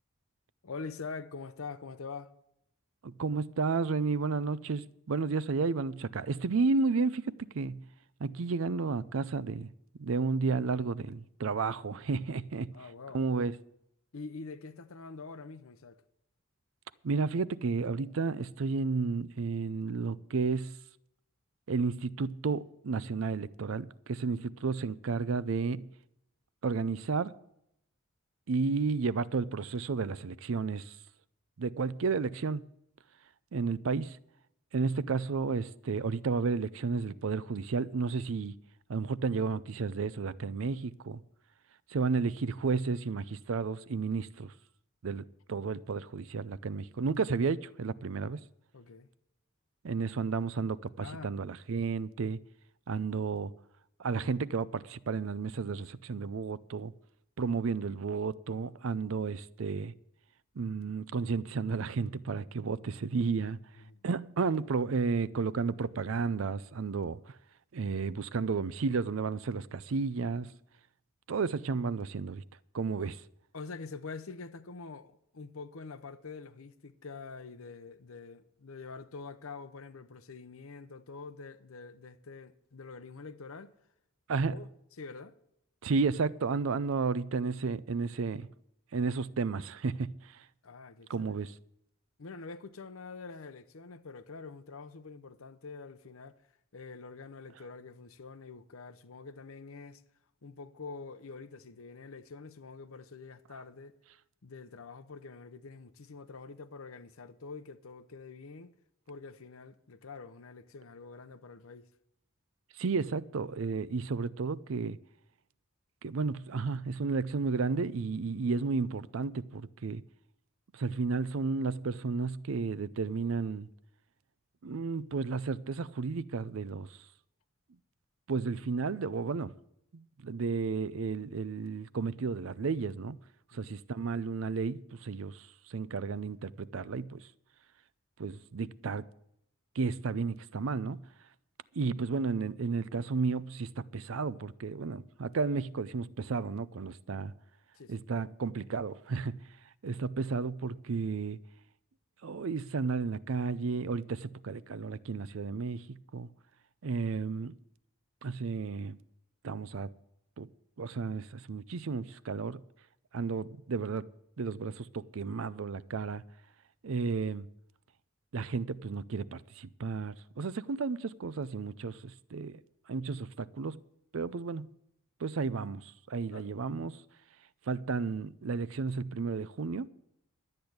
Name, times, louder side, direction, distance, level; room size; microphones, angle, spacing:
voice 1, 0.6-2.3 12.7-13.3 14.1-16.0 48.7-49.1 51.0-51.3 63.8-64.0 73.0-73.1 73.5-83.7 84.5-84.7 85.0-85.4 90.6-91.4 92.2-96.4 96.7-100.0 100.4-104.0 104.4-108.7 109.1-111.9 133.5-133.6 147.7-148.0 149.8-150.0 174.2-174.3 176.3-176.5, left 4 dB, 80° left, 0.8 m, -45 dB
voice 2, 3.0-7.8 8.2-9.7 10.0-12.7 13.1-13.5 17.0-20.8 21.7-25.9 26.6-27.4 28.5-31.0 31.6-32.6 33.5-34.2 34.7-38.6 38.9-41.2 41.9-44.5 45.0-48.4 49.8-52.4 52.9-53.5 54.0-56.9 57.4-59.9 60.6-63.6 64.0-67.4 67.7-70.5 71.3-72.4 72.7-73.2 84.3-84.6 85.8-88.5 88.9-90.5 91.1-91.5 112.7-115.0 116.0-120.0 120.7-123.7 124.6-127.0 128.3-129.5 129.9-133.2 133.5-137.3 138.2-139.1 139.8-141.0 141.7-147.3 147.9-149.4 149.8-151.4 152.2-156.3 156.8-157.5 158.2-159.0 159.4-159.9 160.4-160.5 160.8-162.6 163.1-164.1 164.4-166.2 166.8-167.5 168.3-172.6 172.9-173.8 174.1-174.7 175.2-177.0 177.7-179.9, right 4 dB, 70° right, 0.5 m, -32 dB
12.0 x 8.7 x 7.9 m
head